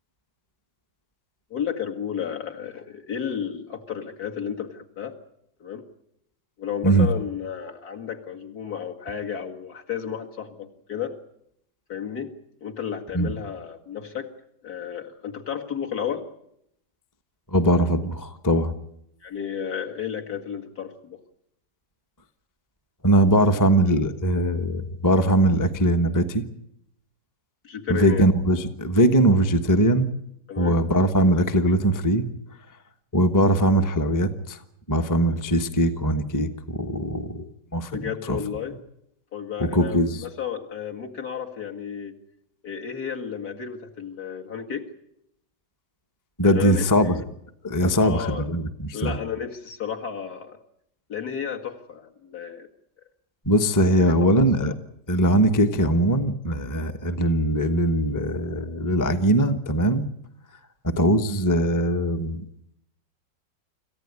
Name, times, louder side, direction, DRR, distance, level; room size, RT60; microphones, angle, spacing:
voice 1, 1.5-5.2 5.6-5.8 6.6-11.2 11.9-12.3 12.6-14.3 14.6-16.3 19.2-21.2 27.6-28.3 30.5-30.8 37.9-38.8 39.3-42.1 42.6-44.9 46.4-47.2 47.8-48.5 48.9-50.6 51.1-52.7 54.0-54.3 54.7-54.8, left 8 dB, 55° left, 2 dB, 2.5 m, -32 dB
voice 2, 17.5-18.7 23.0-26.4 27.9-30.1 30.6-32.2 33.1-34.6 34.9-37.9 38.3-38.4 39.6-40.2 46.4-47.2 47.6-49.2 53.5-54.7 55.1-60.1 60.8-62.4, right 1 dB, 15° left, 6 dB, 1.0 m, -21 dB
26.5 x 15.0 x 9.6 m, 0.76 s
omnidirectional pair, 2.0 m